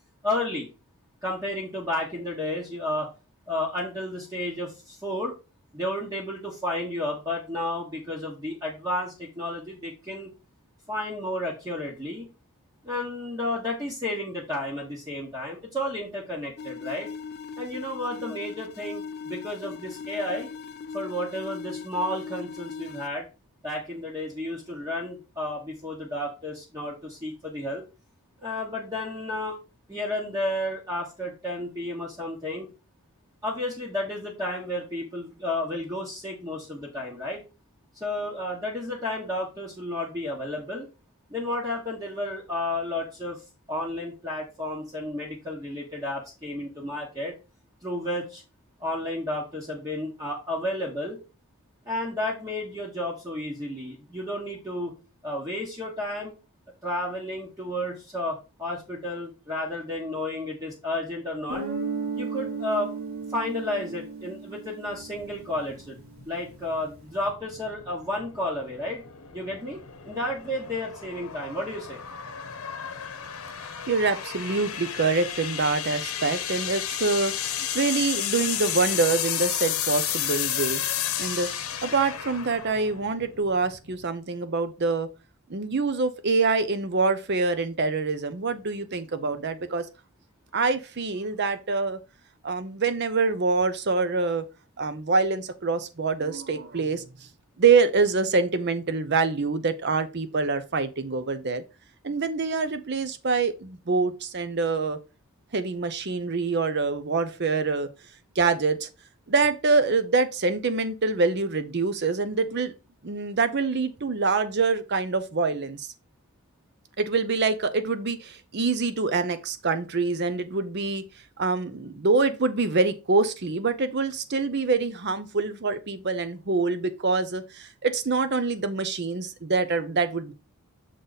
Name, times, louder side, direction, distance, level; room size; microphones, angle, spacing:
voice 1, 0.2-0.7 1.2-3.1 3.5-5.4 5.7-10.3 10.9-12.3 12.8-17.1 17.6-20.5 20.9-23.3 23.6-27.8 28.4-29.6 29.9-32.7 33.4-37.4 37.9-40.9 41.3-43.4 43.7-47.3 47.8-48.4 48.8-51.2 51.8-54.9 55.2-56.3 56.8-61.6 62.1-62.9 63.3-66.0 66.2-69.0 69.3-72.0, left 1 dB, 15° right, 1.3 m, -32 dB
sound 1, 16.6-23.1, left 5 dB, 45° left, 0.4 m, -39 dB
Guitar, 61.5-66.1, right 4 dB, 65° right, 3.2 m, -35 dB
sound 2, 64.9-84.0, left 10 dB, 70° left, 0.9 m, -32 dB
voice 2, 73.9-77.3 77.7-80.8 81.2-81.5 81.8-85.1 85.5-89.8 90.5-92.0 92.4-94.4 94.8-97.0 97.6-101.6 102.0-105.0 105.5-107.9 108.4-108.9 109.3-112.7 113.0-115.9 117.0-121.0 121.4-130.3, right 4 dB, 50° right, 0.7 m, -25 dB
6.5 x 4.0 x 4.0 m
head